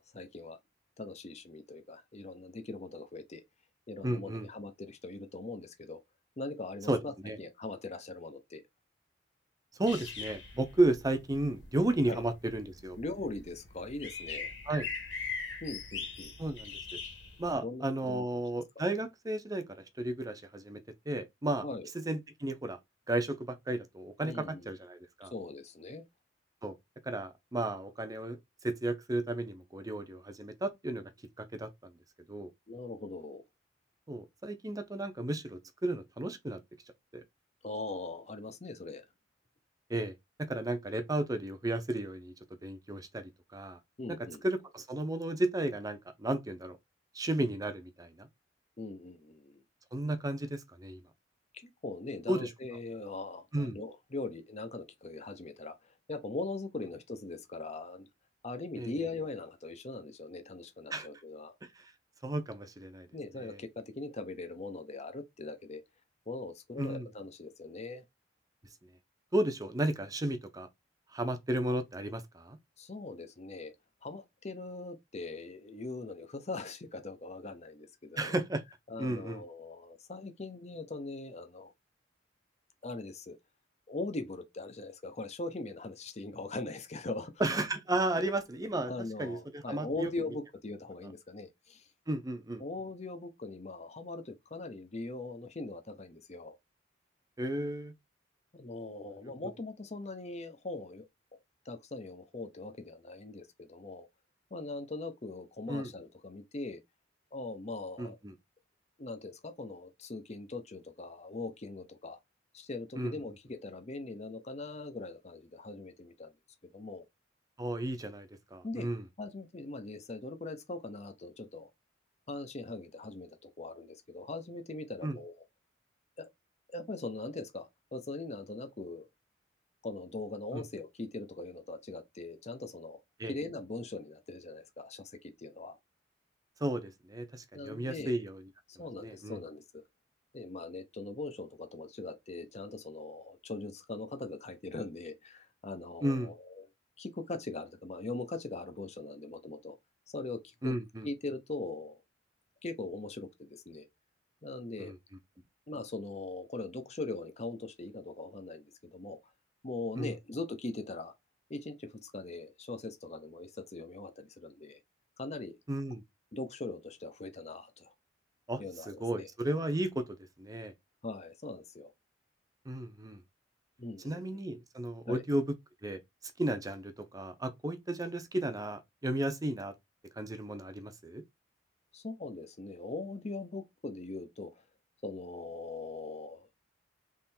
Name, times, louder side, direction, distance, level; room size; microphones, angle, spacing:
voice 1, 0.1-0.6 1.0-3.4 3.9-6.0 6.4-7.1 7.4-8.6 12.1-12.2 13.0-14.5 15.6-16.3 17.6-18.4 21.6-21.9 24.2-24.7 25.2-26.0 32.7-33.4 37.6-39.0 44.0-44.4 48.8-49.6 51.5-58.1 58.4-61.5 63.1-65.8 66.3-68.0 72.8-73.7 74.0-78.3 78.9-81.7 82.8-83.4 83.9-87.3 88.9-91.9 92.6-96.5 98.5-101.0 101.7-104.1 104.5-106.8 107.3-108.2 109.0-112.2 112.5-116.3 116.7-117.1 118.6-118.9 119.2-121.7 122.3-125.3 126.2-126.3 126.7-129.1 129.8-135.8 137.5-138.1 138.7-139.8 140.3-146.7 147.0-149.8 150.1-150.7 151.0-152.0 152.6-153.9 154.4-154.9 155.7-159.2 159.6-161.1 161.5-164.8 165.2-165.6 166.3-167.9 168.6-169.3 171.0-171.9 173.8-174.4 175.1-175.2 181.9-184.6 185.0-186.5, left 3 dB, 35° left, 0.7 m, -41 dB
voice 2, 4.0-4.5 6.9-7.4 9.8-13.0 14.7-14.9 16.4-16.8 17.4-21.6 21.9-22.8 23.1-25.3 26.6-26.8 27.0-31.1 31.4-31.9 32.3-32.5 34.1-36.6 37.1-37.2 39.9-40.1 40.4-42.3 42.6-43.8 44.1-44.2 44.4-46.8 47.1-48.3 49.9-51.0 52.3-52.5 53.5-53.8 58.8-58.9 60.9-61.1 61.6-61.9 62.2-63.1 63.4-63.6 66.8-67.1 69.3-70.7 71.1-72.6 78.2-78.6 79.0-79.4 87.4-88.9 89.2-90.1 92.1-92.6 97.4-97.9 105.7-105.9 108.0-108.3 113.0-113.1 117.6-119.0 125.0-125.2 130.5-130.6 133.2-133.3 136.6-138.4 139.0-139.4 146.0-146.3 150.6-151.1 154.8-154.9 160.0-160.1 165.7-166.0 168.5-170.7 172.7-173.2 174.0-175.5 175.8-176.0 176.4-179.7 180.2-181.2, right 1 dB, 20° right, 0.7 m, -34 dB
sound 1, 9.9-17.5, left 5 dB, 85° left, 1.9 m, -42 dB
3.7 x 3.2 x 4.3 m
head